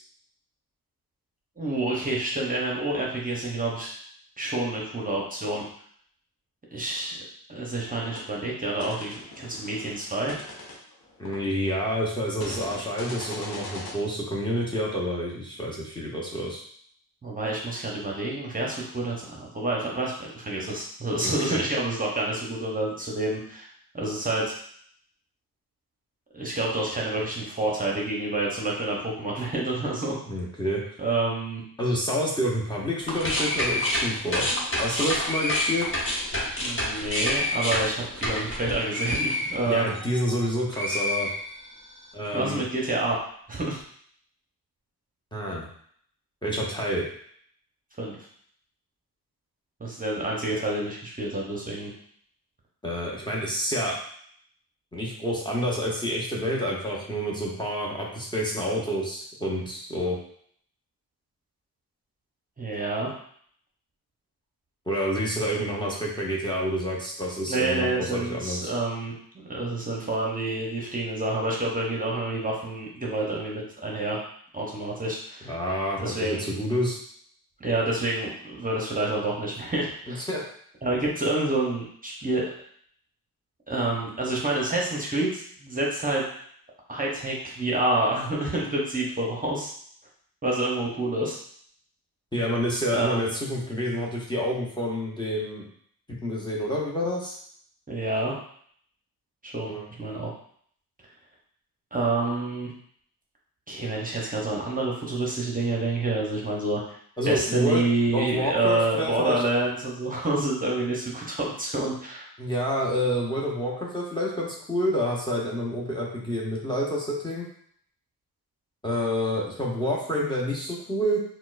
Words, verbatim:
Oh, okay, stimmt. MMORPGs sind, glaube ich, schon eine coole Option. Ich, also ich meine, ich überlege gerade auch, wie, kennst du Metin zwei? Ja, ich weiß, dass es arschalt ist und immer noch eine große Community hat, aber ich, ich weiß nicht viel über Source. Wobei, ich muss gerade überlegen, wärst du cool als. Wobei, was? Vergiss es. Das ist, ich glaube, es ist auch gar nicht so gut, darüber zu reden. Also es ist halt, ich glaube, du hast keine wirklichen Vorteile gegenüber jetzt zum Beispiel einer Pokémon-Welt oder so. Okay. Ähm, Also Star Wars, der auf dem Public Shooter steht, aber ich spiele vor. Hast du das mal gespielt? Nee, aber ich habe die beim Trailer gesehen. Ähm, Ja, die sind sowieso krass, aber. Was mit Ähm, G T A? ah, welcher Teil? fünf. Das ist der einzige Teil, den ich gespielt habe, deswegen. Äh, ich meine, es ist ja nicht groß anders als die echte Welt, einfach nur mit so ein paar abgespaceden Autos und so. Ja. Oder siehst du da irgendwie noch einen Aspekt bei G T A, wo du sagst, das ist Nee, äh, noch nee, es großartig sind, anders? ähm, es sind vor allem die, die fliegenden Sachen, aber ich glaube, da geht auch irgendwie Waffengewalt irgendwie mit einher, automatisch. Ah, was das jetzt so Deswegen, gut ist. ja, deswegen würde es vielleicht auch doch nicht mehr. Äh, Gibt es irgend so ein Spiel, ähm, also ich meine, Assassin's Creed setzt halt Hightech V R im Prinzip voraus, was irgendwo cool ist. Ja, man ist ja immer in der Ähm, Zukunft gewesen, hat durch die Augen von dem Typen gesehen, oder? Wie war das? ja, schon, ich meine auch. Ähm, okay, wenn ich jetzt gerade so an andere futuristische Dinge denke, also ich meine so Also World of Destiny, Warcraft äh, wäre vielleicht. Borderlands und so, das ist irgendwie nicht so gute Option. Ja, äh, World of Warcraft wäre vielleicht ganz cool. Da hast du halt MMORPG im Mittelalter-Setting. Äh, ich glaube, Warframe wäre nicht so cool.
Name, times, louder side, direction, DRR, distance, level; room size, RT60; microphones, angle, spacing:
voice 1, 1.6-3.9 4.4-5.6 6.7-7.2 7.5-10.3 17.2-23.7 23.9-24.5 26.3-30.2 31.0-31.6 36.6-39.9 42.3-43.2 43.5-43.8 48.0-48.2 49.8-51.9 62.6-63.1 65.6-65.7 67.5-74.2 74.5-75.6 76.0-76.6 77.6-80.2 80.8-82.5 83.7-86.3 86.9-89.7 90.4-91.4 92.9-93.2 97.9-98.4 99.4-100.3 101.9-102.7 103.7-107.0 107.2-112.3, right 2 dB, 25° right, -3 dB, 0.8 m, -28 dB
sound 1, 7.9-8.3 8.7-11.8 12.4-13.9, left 2 dB, 75° left, 0.9 m, -40 dB
voice 2, 11.2-16.6 21.2-21.6 30.3-30.8 31.8-34.5 34.8-35.9 39.6-41.3 42.1-42.6 45.3-45.6 46.4-47.1 52.8-54.0 54.9-60.2 64.9-68.7 75.4-77.0 80.1-80.4 92.3-95.7 96.1-97.4 99.7-99.9 107.2-107.8 108.1-109.3 112.4-117.5 118.8-121.2, equal, 15° left, -3 dB, 0.8 m, -28 dB
sound 2, 33.0-40.4 40.7-41.9, left 1 dB, 35° left, 1.0 m, -28 dB
4.2 x 2.2 x 2.4 m, 0.62 s
cardioid pair, 85°, 36 cm